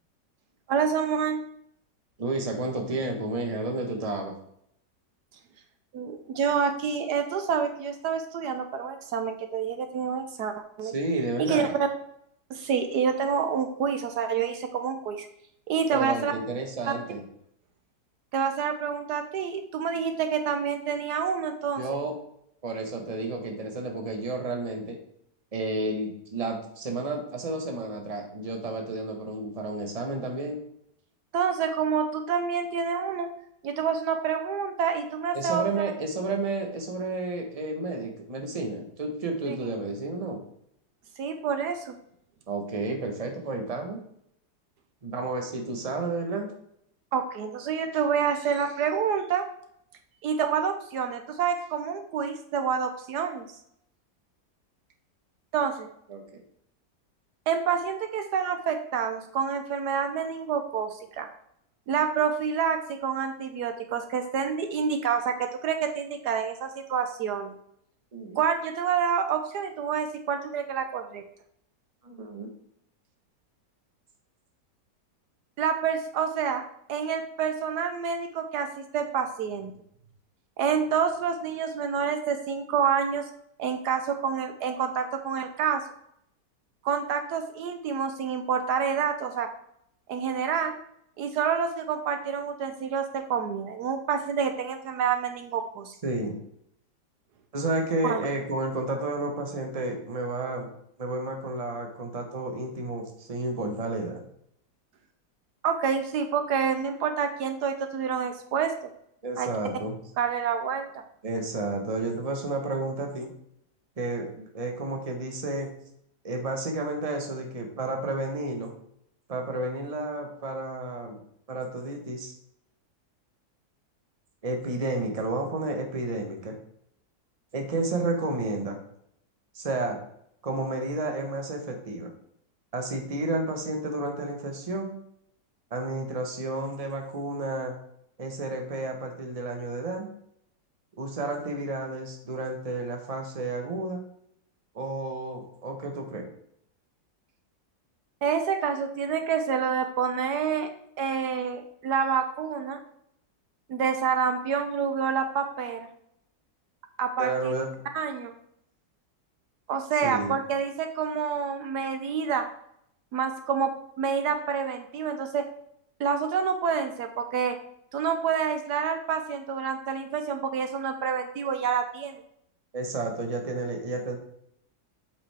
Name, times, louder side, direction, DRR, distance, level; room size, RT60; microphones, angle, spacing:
voice 1, 0.7-1.4 5.9-10.9 11.4-11.9 12.5-15.3 15.7-16.3 16.9-17.0 18.3-21.8 31.3-33.3 33.6-35.6 39.5-39.6 41.2-42.0 47.1-49.4 50.2-53.5 55.5-55.9 57.5-61.3 61.9-67.5 68.4-71.2 75.6-76.6 76.9-79.7 80.6-83.2 83.6-85.8 86.8-89.5 90.1-90.8 91.2-95.9 98.0-98.2 105.6-108.7 109.4-109.5 110.2-111.0 148.2-150.7 151.0-152.8 153.7-155.9 157.0-157.5 157.9-158.3 159.7-162.5 163.1-165.5 166.0-167.6 167.9-172.2, right 7 dB, 75° right, 7 dB, 1.2 m, -28 dB
voice 2, 2.2-4.3 10.8-11.7 15.9-17.2 21.8-22.1 22.6-25.0 25.5-30.6 35.3-40.4 42.5-44.0 45.0-46.5 56.1-56.4 68.1-68.4 72.0-72.5 96.0-96.4 97.5-100.7 101.0-104.2 109.2-110.0 111.2-113.3 114.0-115.7 116.2-118.7 119.3-121.2 121.5-122.3 124.4-126.5 127.5-128.8 129.5-130.0 130.4-132.1 132.7-135.0 135.7-137.7 138.2-140.1 141.0-144.0 144.7-146.2 157.2-157.7 160.0-160.4 172.7-174.2, right 2 dB, 25° right, 3 dB, 1.1 m, -31 dB
8.0 x 5.6 x 3.5 m, 0.71 s
omnidirectional pair, 1.8 m